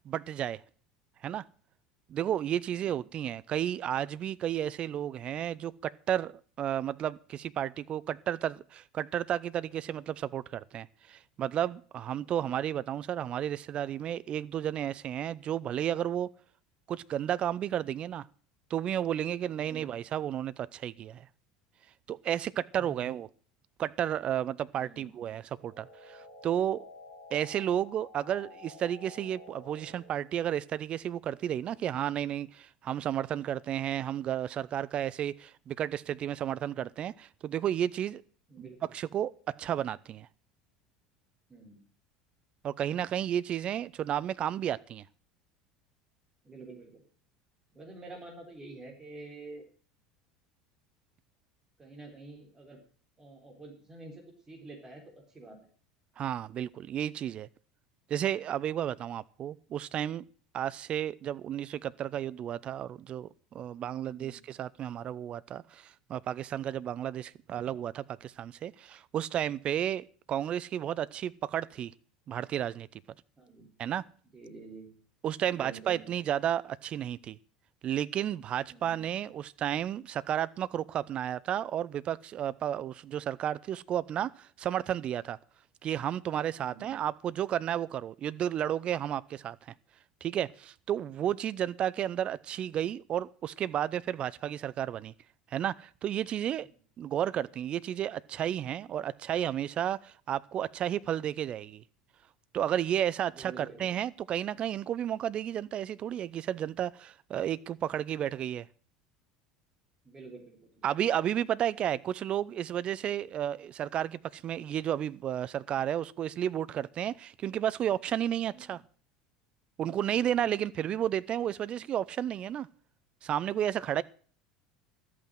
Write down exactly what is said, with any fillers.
But जाए, है ना। देखो ये चीजें होती हैं, कई आज भी कई ऐसे लोग हैं जो कट्टर अ, मतलब किसी पार्टी को कट्टर तर, कट्टरता की तरीके से मतलब सपोर्ट करते हैं। मतलब हम तो हमारी बताऊं सर, हमारी रिश्तेदारी में एक दो जने ऐसे हैं जो भले ही अगर वो कुछ गंदा काम भी कर देंगे ना, तो भी वो बोलेंगे कि नहीं नहीं भाई साहब उन्होंने तो अच्छा ही किया है। तो ऐसे कट्टर हो गए हैं वो, कट्टर अ, मतलब पार्टी वो है सपोर्टर। तो ऐसे लोग अगर इस तरीके से, ये अपोजिशन पार्टी अगर इस तरीके से वो करती रही ना कि हाँ नहीं नहीं हम समर्थन करते हैं, हम ग- सरकार का ऐसे विकट स्थिति में समर्थन करते हैं, तो देखो ये चीज बिल्कुल। विपक्ष को अच्छा बनाती हैं। हम्म। और कहीं ना कहीं ये चीजें चुनाव में काम भी आती हैं। बिल्कुल बिल्कुल। वैसे मेरा मानना तो यही है कि कहीं ना कहीं अगर ऑपोजिशन इनसे कुछ सीख लेता है तो अच्छी बात है। हाँ बिल्कुल यही चीज है। जैसे अब एक बार बताऊं आपको, उस टाइम आज से जब उन्नीस सौ इकहत्तर का युद्ध हुआ था, और जो अ, बांग्लादेश हम्म। के साथ में हमारा वो हुआ था, अ, पाकिस्तान का जब बांग्लादेश अलग हुआ था पाकिस्तान से, उस टाइम पे कांग्रेस की बहुत अच्छी पकड़ थी भारतीय राजनीति पर, हाँ जी। है ना। जी जी जी। उस टाइम जी हाँ जी भाजपा हाँ जी। इतनी ज़्यादा अच्छी नहीं थी, लेकिन भाजपा हम्म। ने उस टाइम सकारात्मक रुख अपनाया था और विपक्ष अ, प- उस जो सरकार थी उसको अपना समर्थन दिया था कि हम तुम्हारे साथ हैं, हम्म। आपको जो करना है वो करो, युद्ध लड़ोगे हम आपके साथ हैं, ठीक है। तो वो चीज़ जनता के अंदर अच्छी गई और उसके बाद में फिर भाजपा की सरकार बनी, है ना। तो ये चीज़ें गौर करती हैं, ये चीज़ें अच्छाई हैं, और अच्छाई हमेशा आपको अच्छा ही फल दे के जाएगी। तो अगर ये ऐसा अच्छा बिल्कुल करते बिल्कुल। हैं तो कहीं ना कहीं इनको भी मौका देगी जनता। ऐसी थोड़ी है कि सर जनता अ, एक को पकड़ के ही बैठ गई है। बिल्कुल बिल्कुल बिल्कुल। अभी अभी भी पता है क्या है, कुछ लोग इस वजह से अ, सरकार के पक्ष में, ये जो अभी अ, सरकार है उसको इसलिए वोट करते हैं कि उनके पास कोई ऑप्शन ही नहीं है अच्छा। उनको नहीं देना लेकिन फिर भी वो देते हैं, वो इस वजह से कि ऑप्शन नहीं है ना, सामने कोई ऐसा खड़ा ही।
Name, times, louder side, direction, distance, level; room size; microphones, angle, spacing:
voice 1, 0.0-0.6 1.2-1.4 2.1-16.3 16.9-18.2 18.7-21.3 22.1-23.3 23.8-26.9 27.3-38.2 38.6-38.7 38.9-40.3 42.6-45.1 56.2-57.5 58.1-60.2 60.5-71.9 72.3-72.9 73.8-74.0 75.2-77.4 77.8-85.4 85.8-89.7 90.2-95.1 95.5-96.7 97.0-101.8 102.5-108.7 110.8-118.8 119.8-122.7 123.2-124.0, right 10 dB, 35° right, 0.6 m, -32 dB
voice 2, 24.7-25.1 38.5-38.9 41.5-41.8 46.4-47.0 47.7-49.6 51.8-52.8 53.2-55.0 55.3-55.6 64.0-64.4 73.4-73.7 74.3-74.9 75.5-76.0 78.7-79.0 86.6-87.0 103.3-103.9 110.0-110.9 118.5-118.6 120.2-120.5, right 3 dB, 15° right, 4.0 m, -48 dB
sound 1, 25.5-30.4, left 2 dB, 65° left, 2.8 m, -51 dB
12.5 x 8.6 x 7.5 m
figure-of-eight pair, 70°, 3 cm